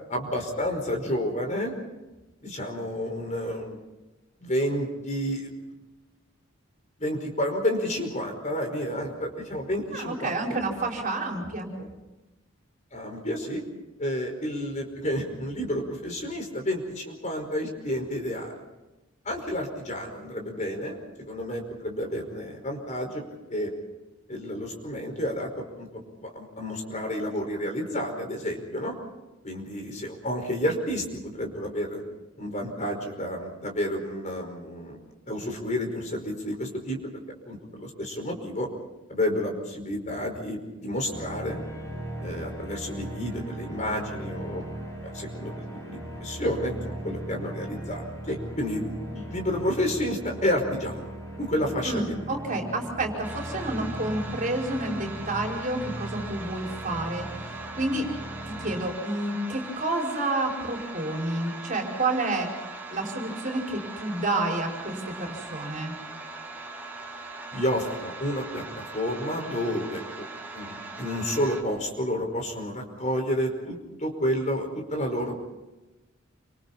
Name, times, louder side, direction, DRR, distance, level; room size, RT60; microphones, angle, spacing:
voice 1, 0.1-1.7 2.4-3.8 4.4-5.5 7.0-10.6 11.8-11.9 12.9-13.6 14.0-18.6 19.2-23.2 23.5-23.7 24.3-25.5 25.8-28.9 29.4-32.0 32.4-35.0 35.3-37.0 37.4-38.7 39.1-41.6 42.2-44.6 45.0-45.5 45.9-48.9 49.1-51.0 51.4-52.1 67.5-68.6 68.9-70.3 70.5-75.4, equal, 35° left, 3 dB, 5.1 m, -30 dB
voice 2, 9.9-11.7 51.8-57.3 57.7-58.1 58.5-62.5 62.9-65.9, right 2 dB, 40° right, 0 dB, 5.4 m, -29 dB
sound 1, 41.1-58.8, right 1 dB, 15° left, 6.7 m, -38 dB
sound 2, 53.2-71.6, right 3 dB, 10° right, 4.0 m, -40 dB
29.0 x 27.0 x 4.2 m, 1.1 s
head